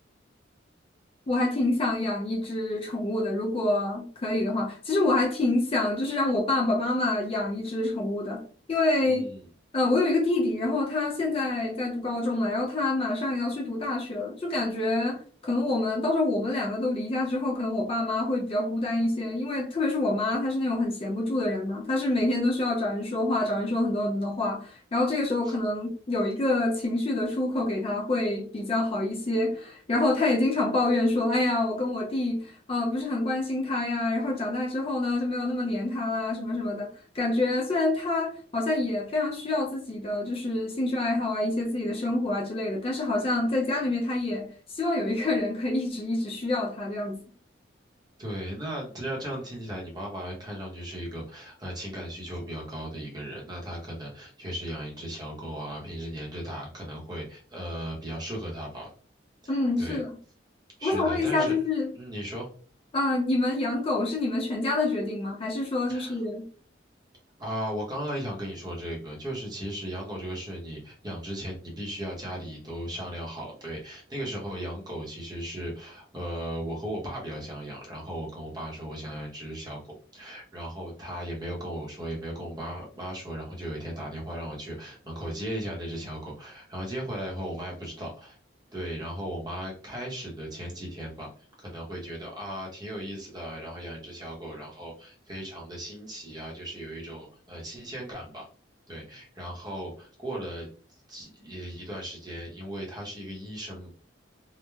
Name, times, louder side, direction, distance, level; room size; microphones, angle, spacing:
voice 1, 1.3-9.3 9.7-47.2 59.5-60.1 60.8-61.9 62.9-66.5, left 2 dB, 30° left, 0.4 m, -27 dB
voice 2, 9.0-9.5 25.5-25.6 48.2-58.9 59.4-60.0 60.8-61.5 61.9-62.5 65.9-66.2 67.4-79.8 80.1-88.4 88.7-98.4 98.9-103.9, equal, 20° right, 0.8 m, -37 dB
3.1 x 2.1 x 2.2 m
head